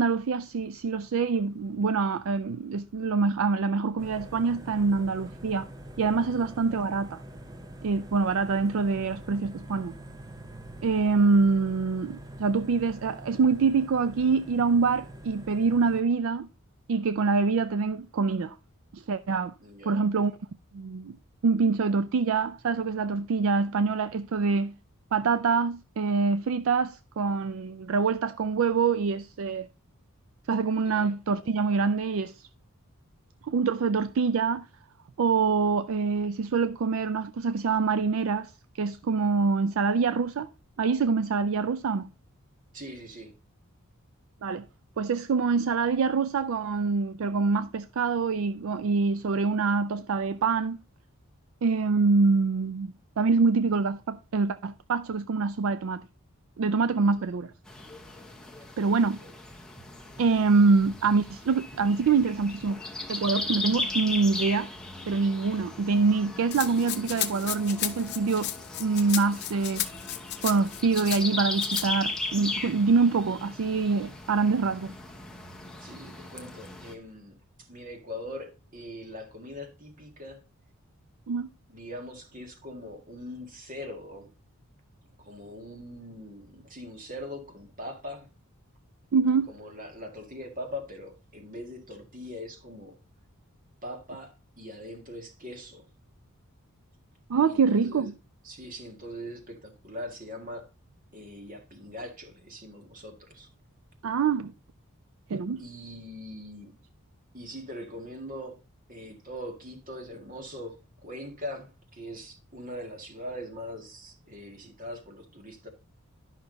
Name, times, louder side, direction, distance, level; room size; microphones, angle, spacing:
voice 1, 0.0-5.7 6.0-7.2 7.8-9.9 10.8-16.5 16.9-18.6 18.9-19.5 19.9-20.3 20.7-21.1 21.4-24.7 25.1-29.7 30.5-32.4 33.4-34.7 35.2-38.5 38.8-40.5 40.8-42.1 44.4-44.6 45.0-50.8 51.6-56.0 56.6-57.5 58.8-59.2 60.2-62.8 63.1-64.7 65.1-68.5 68.8-69.8 70.4-74.9 81.3-81.5 89.1-89.5 97.3-98.1 104.0-104.5 105.3-105.6, right 4 dB, 65° right, 0.4 m, -25 dB
sound 1, 4.0-16.0, right 1 dB, 15° right, 0.6 m, -45 dB
voice 2, 19.6-20.0 30.9-31.1 42.7-43.4 57.0-57.3 59.2-59.3 75.8-80.4 81.7-84.3 85.2-88.3 89.5-93.0 93.8-95.9 97.5-98.1 98.4-100.7 101.1-103.5 105.6-106.7 107.3-108.6 108.9-110.8 111.0-115.7, left 1 dB, 35° right, 1.8 m, -41 dB
Bird calls & church bells, 57.7-76.9, left 2 dB, 5° left, 0.9 m, -37 dB
Rattle (instrument), 66.5-71.2 71.6-71.9, left 13 dB, 50° left, 0.9 m, -34 dB
11.5 x 5.8 x 3.9 m
head